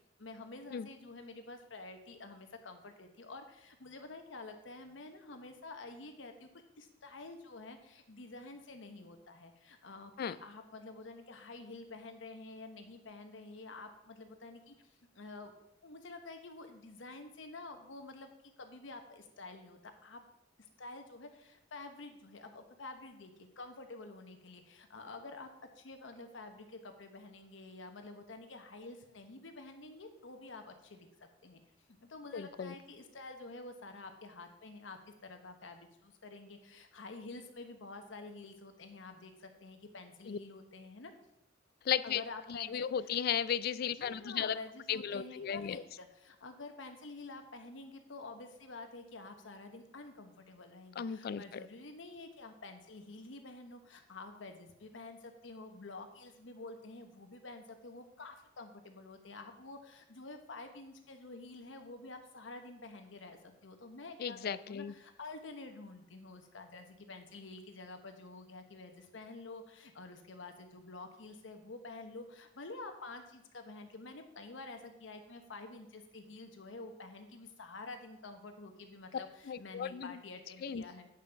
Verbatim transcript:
मैं हमेशा हुँ, से जो है मेरे पास प्रायोरिटी हमेशा कम्फर्ट रहती है और मुझे पता है क्या लगता है, मैं ना हमेशा अ, ये कहती हूँ कि स्टाइल जो है डिज़ाइन से नहीं होता है। अ, हुँ, कि आप मतलब होता है ना कि हाई हील पहन रहे हैं या नहीं पहन रहे हैं, आप मतलब होता है ना कि अ, मुझे लगता है कि वो डिज़ाइन से ना वो मतलब कि कभी भी आपका स्टाइल नहीं होता। आप स्टाइल जो है फैब्रिक जो है, अब अब फैब्रिक देखिए कंफर्टेबल होने के लिए अ, अगर आप अच्छे मतलब फैब्रिक के कपड़े पहनेंगे या मतलब होता है ना कि हाई हील्स नहीं भी पहनेंगे तो भी आप अच्छे दिख सकते हैं। तो मुझे लगता बिल्कुल। है कि स्टाइल जो है वो सारा आपके हाथ में है, आप किस तरह का फैब्रिक चूज़ करेंगे। हाई हील्स में भी बहुत सारे हील्स होते हैं, आप देख सकते हैं कि पेंसिल ये हील होते हैं, है ना? लाइक अगर आप वेजेस हील भी पेंसिल होती हैं, वेजेस हील पहनो तो हाँ, ज़्यादा वेजेस कंफर्टेबल होते हैं, होती है, यस। करेक्ट। अगर पेंसिल हील आप पहनेंगे तो ऑब्वियस सी बात है कि आप सारा दिन अनकंफर्टेबल रहेंगे। कम पर कम्फर्ट ज़रूरी नहीं है कि आप पेंसिल हील ही पहनो, आप वेजेस भी पहन सकते हो, ब्लॉक हील्स भी बोलते हैं, वो भी पहन सकते हो, वो काफ़ी कंफर्टेबल होते हैं। आप वो जो है फ़ाइव इंच के जो हील है, वो भी आप सारा दिन पहन के रह सकते हो। तो मैं क्या करती हूँ ना, एग्ज़ैक्टली। अल्टरनेट ढूँढती हूँ उसका, जैसे कि पेंसिल हील की जगह पर जो हो गया कि वेजेस पहन लो और उसके बाद से जो ब्लॉक हील्स है, वो पहन लो। भले आप पाँच इंच का पहन के, मैंने कई बार ऐसा किया है कि मैं फ़ाइव इंचेस के हील जो है वो पहन के भी सारा दिन कम्फर्ट होके भी मतलब ओह माय मैंने गॉड! एक पार्टी अटेंड किया सच में? है।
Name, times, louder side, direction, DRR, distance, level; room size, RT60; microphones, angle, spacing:
voice 1, 0.2-6.5 6.8-15.5 15.8-18.3 18.6-20.2 20.8-31.6 31.9-41.1 42.0-42.7 43.9-81.1, left 3 dB, 75° left, 6 dB, 1.0 m, -49 dB
voice 2, 32.3-32.7 40.3-40.4 41.9-42.2 42.5-44.6 44.9-45.8 51.0-51.4 64.2-64.9 79.5-80.2 80.6-80.8, left 8 dB, 50° left, 17 dB, 0.3 m, -35 dB
8.4 x 5.7 x 5.1 m, 0.82 s
head